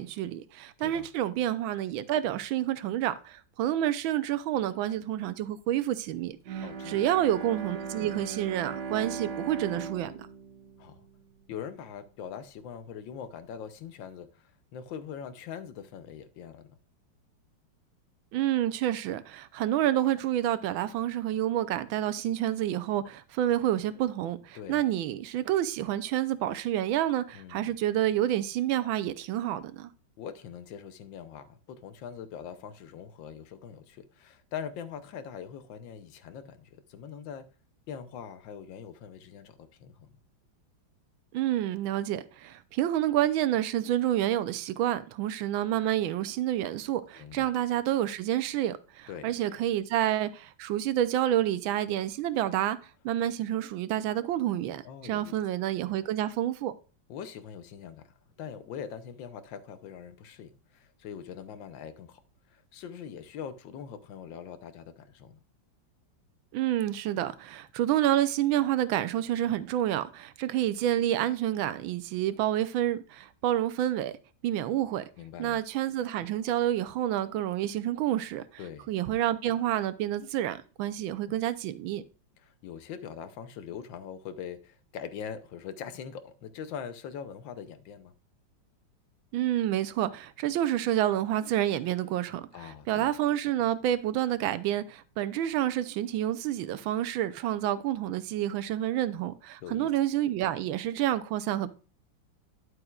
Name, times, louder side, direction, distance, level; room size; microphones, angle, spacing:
voice 1, 0.0-10.2 18.3-29.9 41.3-52.8 53.0-56.7 66.5-74.1 74.4-75.0 75.4-78.4 78.9-82.0 89.3-101.7, right 12 dB, 85° right, 1.4 m, -29 dB
Bowed string instrument, 6.5-11.7, right 6 dB, 60° right, 1.9 m, -39 dB
voice 2, 6.6-7.0 10.8-11.0 11.5-16.8 24.5-24.8 27.3-27.7 30.2-37.5 37.9-40.1 47.1-47.5 49.1-49.3 54.8-55.3 57.1-58.0 58.4-62.2 62.5-65.4 75.2-75.6 78.6-78.9 82.4-88.1 92.5-93.1 99.6-99.9, left 8 dB, 80° left, 1.5 m, -42 dB
11.0 x 7.8 x 2.4 m
omnidirectional pair, 2.1 m